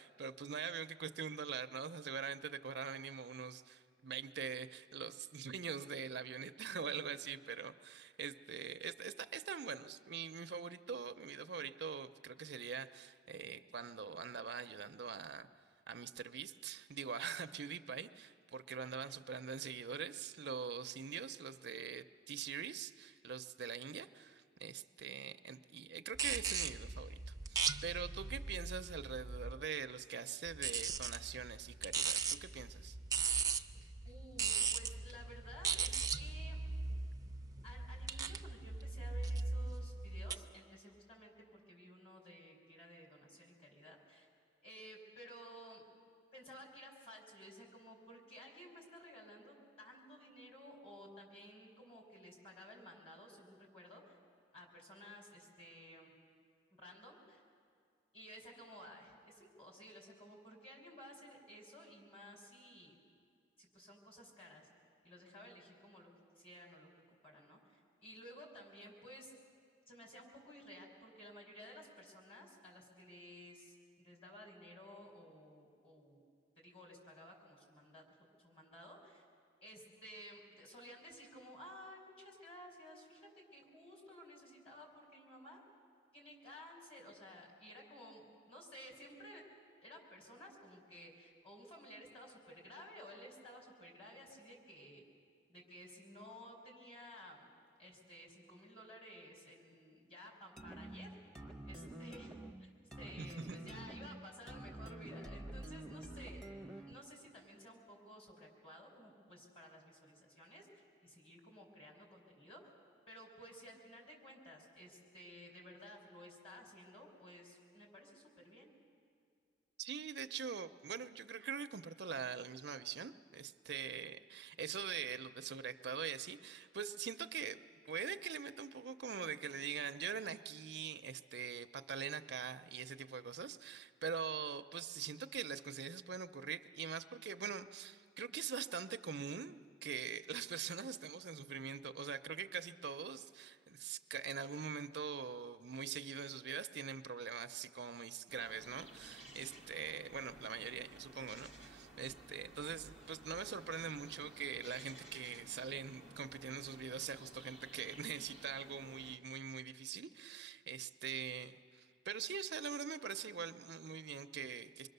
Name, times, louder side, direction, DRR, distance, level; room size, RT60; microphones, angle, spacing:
voice 1, 0.0-15.5 15.9-33.0 103.2-103.8 119.8-164.9, right 6 dB, 65° right, 11 dB, 0.5 m, -43 dB
sound 1, 26.1-29.7 30.5-40.3, right 5 dB, 20° right, 0.5 m, -38 dB
voice 2, 34.0-36.6 37.6-44.3 44.6-45.8 46.3-54.2 54.5-56.1 56.7-57.4 58.1-63.0 63.6-64.7 65.0-66.1 66.4-66.9 67.2-69.3 69.9-76.2 76.6-78.0 78.4-79.2 79.6-85.6 86.1-89.4 89.8-95.0 95.5-97.4 97.8-101.2 101.6-102.7 103.0-106.5 106.8-110.7 111.0-112.6 113.1-118.7, equal, 35° left, -1 dB, 5.2 m, -55 dB
sound 2, 100.6-107.0, right 1 dB, 5° left, 1.0 m, -49 dB
sound 3, 148.3-159.2, right 1 dB, 80° left, 1.9 m, -57 dB
26.5 x 22.0 x 6.7 m, 2.2 s
head